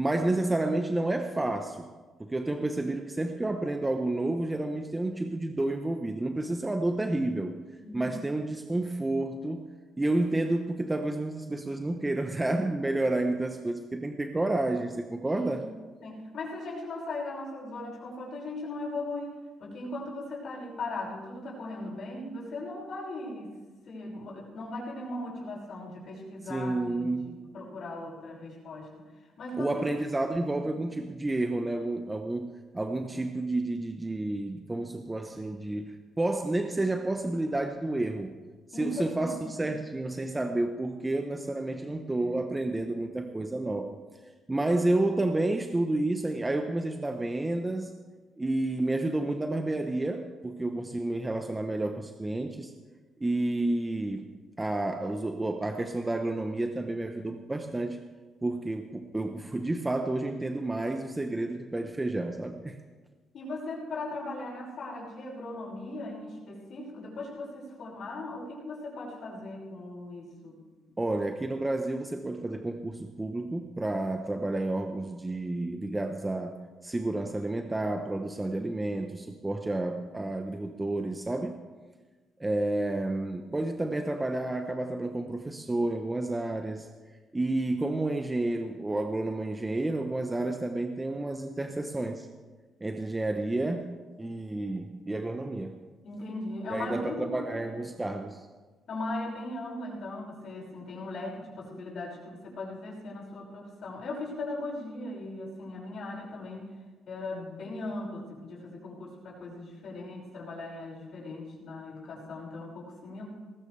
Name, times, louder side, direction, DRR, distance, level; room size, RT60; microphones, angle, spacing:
voice 1, 0.0-1.9 2.2-7.5 7.9-9.6 10.0-15.7 26.5-27.3 29.6-38.3 38.7-44.0 44.5-47.9 48.4-52.7 53.2-54.3 54.6-58.0 58.4-62.8 71.0-81.6 82.4-86.9 87.3-92.3 92.8-95.8 96.7-98.5, right 2 dB, 15° right, 6 dB, 0.8 m, -30 dB
voice 2, 7.8-8.2 15.3-15.7 16.0-23.6 23.9-28.9 29.4-29.9 38.7-39.7 63.3-70.6 96.0-97.6 98.9-106.7 107.1-113.3, left 2 dB, 60° left, -3 dB, 5.8 m, -38 dB
18.5 x 16.0 x 3.3 m, 1.3 s
cardioid pair, 90°, 0 cm